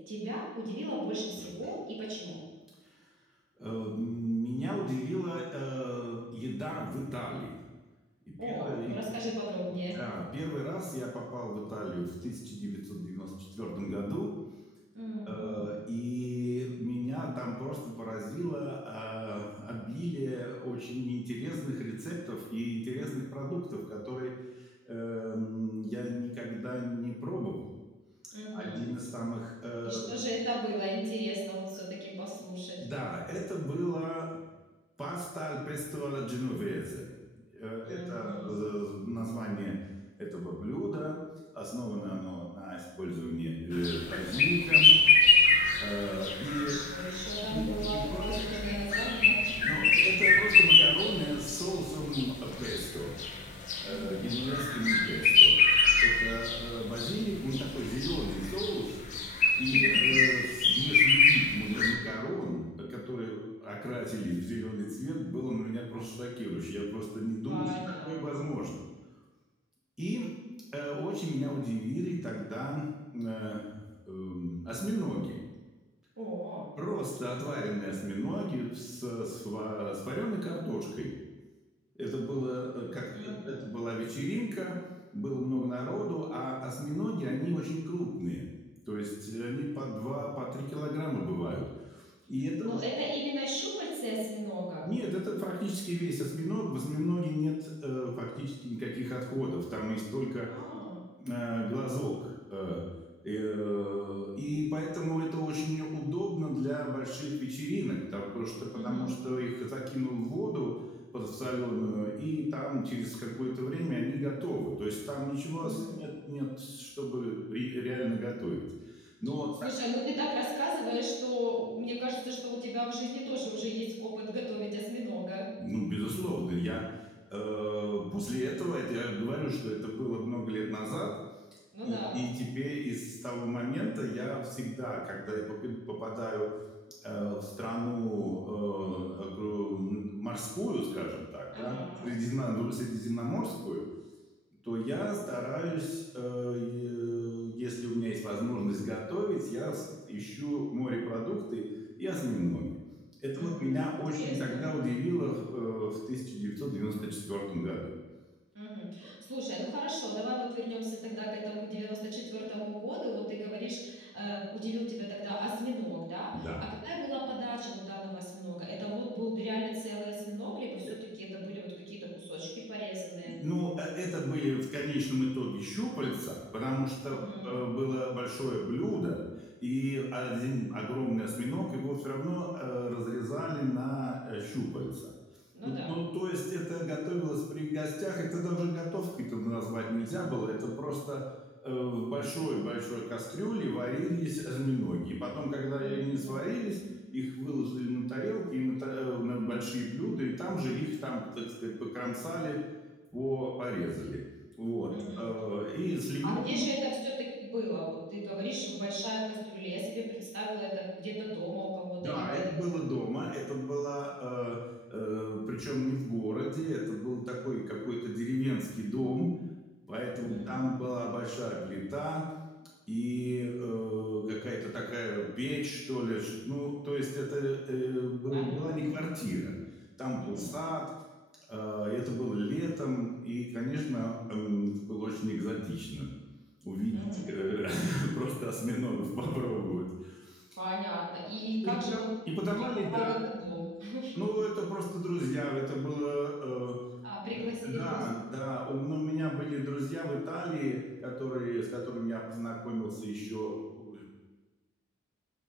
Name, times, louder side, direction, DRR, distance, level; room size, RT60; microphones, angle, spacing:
voice 1, 0.1-2.4 8.4-10.0 14.9-15.8 28.3-28.8 29.8-32.8 37.8-38.6 46.6-49.9 53.8-54.2 59.7-60.2 67.5-68.5 76.2-76.7 83.1-83.7 92.6-94.9 100.5-101.0 108.7-109.1 115.6-116.1 119.6-125.5 131.7-132.2 141.5-142.1 153.3-154.6 158.5-173.4 177.1-177.5 185.5-185.9 195.8-196.4 204.9-205.2 206.2-212.5 220.3-220.8 228.3-229.0 230.2-230.5 236.9-237.3 240.6-242.1 242.6-244.1 247.0-248.1, equal, 80° right, -4 dB, 2.6 m, -36 dB
voice 2, 3.6-7.5 8.3-8.9 9.9-14.3 15.3-27.7 28.5-30.1 32.8-34.3 35.0-37.1 37.5-39.7 40.2-41.2 41.5-44.9 45.8-46.8 47.5-47.6 47.9-48.2 49.6-53.1 53.8-55.5 56.0-59.0 59.6-67.7 68.0-68.8 70.0-70.3 70.7-72.9 73.1-73.6 74.1-75.4 76.8-81.1 81.9-84.8 85.1-88.4 88.9-92.8 94.8-100.5 101.2-102.8 103.2-110.7 111.1-118.6 118.9-119.7 125.6-126.8 127.3-131.1 131.8-136.5 137.0-143.8 144.6-151.6 152.0-152.8 153.2-157.9 159.0-159.1 166.3-166.6 173.2-185.1 185.6-191.2 191.6-196.8 197.1-202.6 203.1-204.2 204.6-206.7 212.0-214.6 214.9-219.3 219.9-222.2 222.9-229.5 230.0-230.9 231.5-236.1 236.6-237.0 237.3-240.4 241.6-242.0 242.3-243.2 244.1-246.8 247.6-254.0, equal, 5° right, -6 dB, 1.3 m, -35 dB
sound 1, 43.7-61.9, left 4 dB, 40° left, 0.7 m, -25 dB
7.5 x 6.8 x 3.9 m, 1.2 s
head